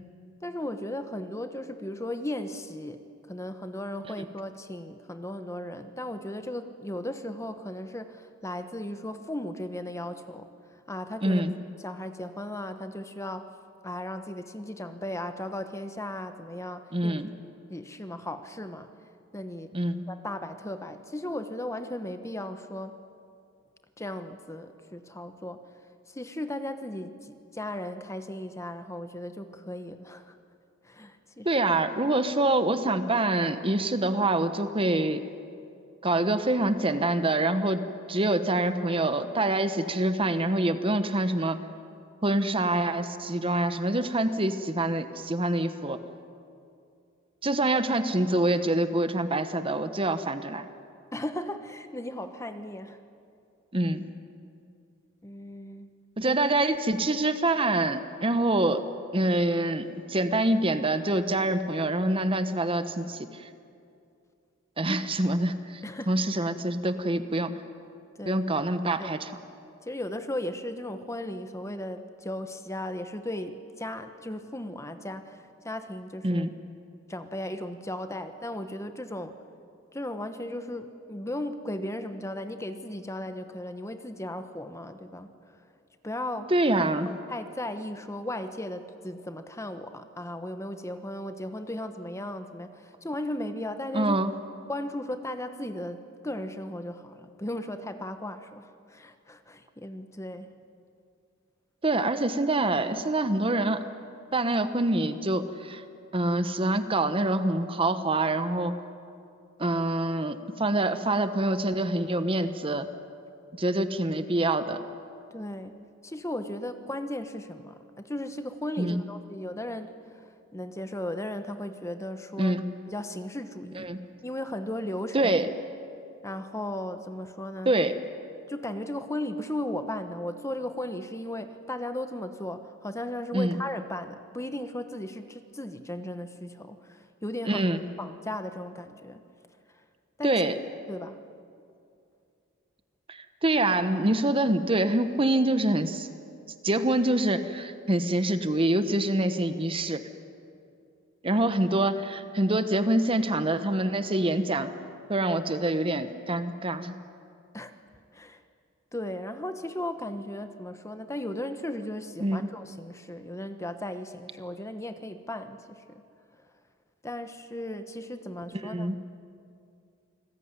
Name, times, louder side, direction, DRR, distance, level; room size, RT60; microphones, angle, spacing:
voice 1, 0.4-3.0 3.3-11.5 11.8-13.5 13.8-17.1 17.7-18.9 19.3-19.7 20.1-23.0 24.0-25.6 26.1-30.4 30.8-31.5 51.1-53.0 55.2-56.4 65.8-66.5 68.1-68.4 69.0-69.1 69.8-76.5 77.1-79.3 79.9-85.3 86.0-86.5 87.0-94.2 94.7-100.5 115.3-115.8 116.0-122.6 122.9-123.9 124.2-125.3 126.2-127.7 128.5-137.7 138.0-139.2 140.2-140.3 140.9-141.2 157.5-157.7 158.1-158.4 158.9-166.0 167.0-168.9, left 1 dB, 15° left, 9 dB, 1.1 m, -36 dB
voice 2, 11.2-11.5 16.9-17.3 19.7-20.1 31.4-35.2 36.0-41.6 42.2-46.0 47.4-50.6 53.7-54.1 56.2-58.8 59.1-63.5 64.8-65.8 66.1-67.5 68.3-69.3 76.2-76.5 86.5-87.1 93.9-94.3 101.8-103.8 104.3-105.8 106.1-108.7 109.6-112.9 113.6-114.8 118.8-119.0 122.4-122.7 123.7-124.0 125.1-125.5 127.7-127.9 133.3-133.6 137.5-137.8 140.2-140.5 143.1-146.1 146.6-150.0 151.2-154.7 155.1-157.0 162.2-162.5 168.6-169.0, right 1 dB, 25° right, 10 dB, 1.1 m, -26 dB
28.5 x 20.5 x 9.7 m, 2.5 s
head